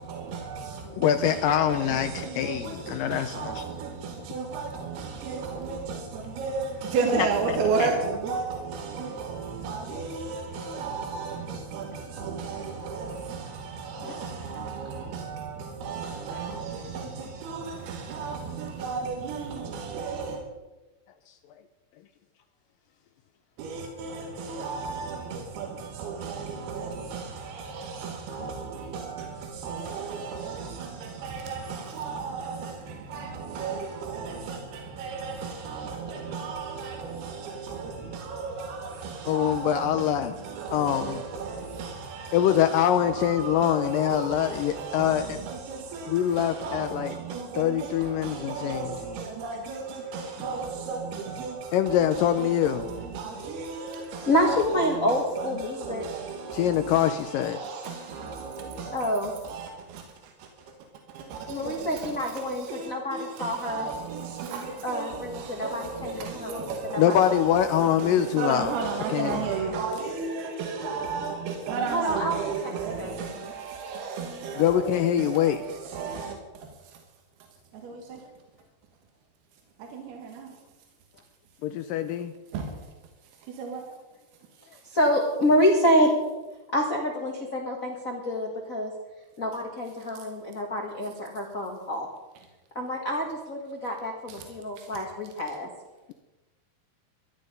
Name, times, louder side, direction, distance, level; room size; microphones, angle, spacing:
voice 1, 0.0-20.4 23.6-60.8 61.1-78.3 79.5-80.9 81.4-82.2 82.5-84.0 84.3-85.0 89.9-90.3 94.3-94.5 94.8-95.3, right 4 dB, 85° right, 3.4 m, -34 dB
voice 2, 1.0-3.3 21.3-21.4 39.3-40.3 40.7-41.2 42.3-45.2 46.1-47.1 47.6-48.9 51.7-52.8 56.5-57.6 67.0-68.7 69.1-69.3 74.6-75.6 81.6-82.3, left 10 dB, 80° left, 2.1 m, -24 dB
voice 3, 54.3-56.0 58.9-59.3 61.5-63.8 64.8-66.7 67.1-67.2 71.9-72.4 73.0-73.1 84.9-86.1 86.7-88.9 89.4-92.1 92.7-95.7, equal, 50° left, 0.9 m, -27 dB
16.0 x 11.5 x 5.3 m
omnidirectional pair, 4.4 m